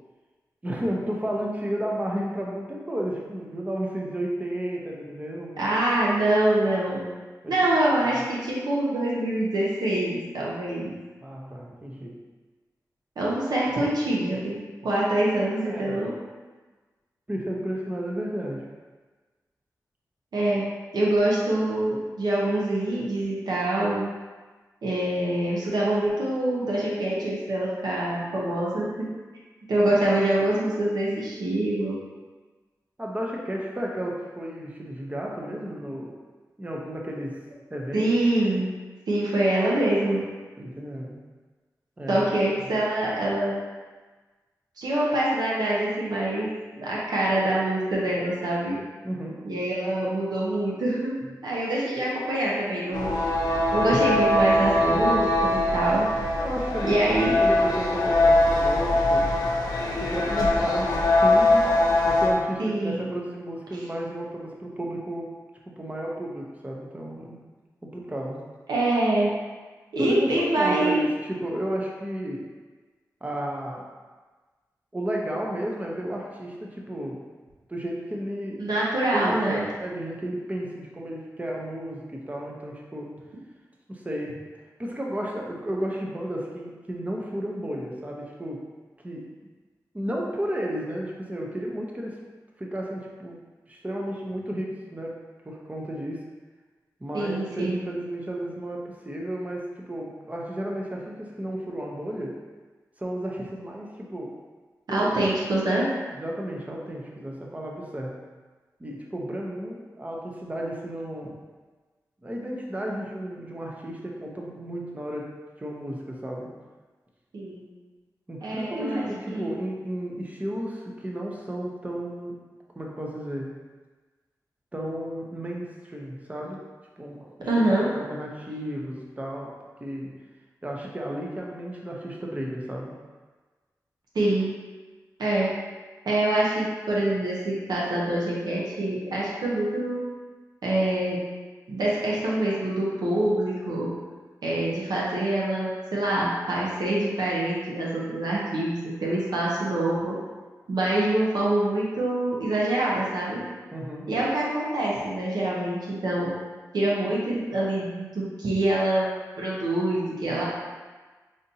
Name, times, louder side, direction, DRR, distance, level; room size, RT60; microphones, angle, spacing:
voice 1, 0.6-5.6 7.4-7.5 8.0-8.1 11.2-12.2 15.7-16.0 17.3-18.7 33.0-36.2 36.6-37.4 37.7-38.1 40.6-41.2 42.0-42.5 49.0-49.4 56.3-59.3 60.0-61.7 62.1-65.3 65.8-67.4 67.8-68.4 70.0-72.4 73.2-73.9 74.9-77.2 77.7-78.6 79.1-83.1 83.9-84.4 84.8-88.6 89.0-89.3 89.9-92.2 92.6-96.3 97.0-102.4 103.0-104.3 104.9-105.1 106.2-108.2 108.8-111.4 112.2-116.5 118.3-122.4 122.7-123.6 124.7-126.6 127.0-129.5 129.8-130.2 130.6-132.9 153.7-154.1, right 1 dB, 20° right, -2 dB, 0.7 m, -33 dB
voice 2, 5.6-7.0 7.5-10.9 13.2-16.1 20.3-20.6 20.9-24.1 24.8-29.1 29.7-32.0 37.9-38.7 39.1-40.2 42.1-43.5 44.8-48.8 49.4-51.1 51.4-53.1 53.7-56.1 56.8-57.3 62.6-63.1 68.7-69.3 69.9-71.0 78.6-79.6 97.1-97.8 104.9-105.9 117.3-117.6 118.4-119.5 127.4-127.9 134.1-134.5 135.2-135.5 136.1-140.0 140.6-141.2 141.7-143.9 144.4-150.2 150.7-153.4 154.1-156.3 156.7-159.1 159.4-160.4, right 1 dB, 90° right, -5 dB, 0.8 m, -25 dB
sound 1, 52.9-62.3, left 1 dB, 80° left, 0.5 m, -22 dB
5.0 x 2.6 x 2.8 m, 1.3 s
cardioid pair, 50°, 7 cm